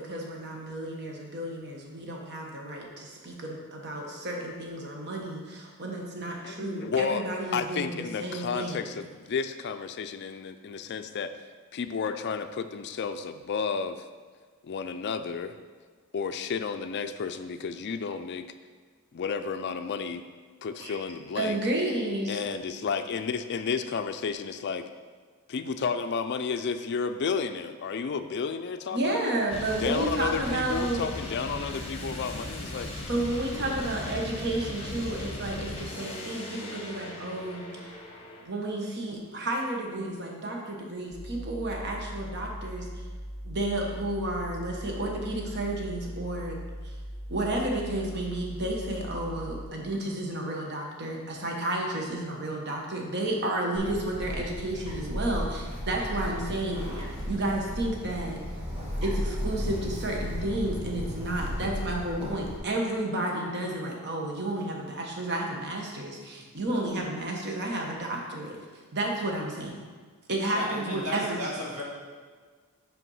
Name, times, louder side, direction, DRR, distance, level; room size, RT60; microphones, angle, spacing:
voice 1, 0.0-8.8 20.8-21.0 21.3-22.4 28.9-31.1 33.1-38.0 38.4-42.9 43.4-46.6 46.8-46.9 47.3-58.4 59.0-68.6 68.9-69.9 70.3-71.4, right 1 dB, 50° right, 0 dB, 1.1 m, -31 dB
voice 2, 6.2-7.2 7.5-11.3 11.7-14.1 14.6-15.6 16.1-18.5 19.1-20.2 20.6-21.6 22.3-24.9 25.5-29.2 29.8-32.9 33.7-33.8, left 5 dB, 50° left, 10 dB, 0.4 m, -32 dB
sound 1, 29.5-38.4, left 1 dB, 25° left, 1.1 m, -38 dB
sound 2, 41.1-49.6, equal, 5° right, 1.3 m, -39 dB
Bird, 53.7-62.6, equal, 25° right, 1.4 m, -34 dB
voice 3, 70.5-71.8, equal, 85° right, -4 dB, 2.0 m, -34 dB
5.5 x 5.1 x 5.6 m, 1.5 s
head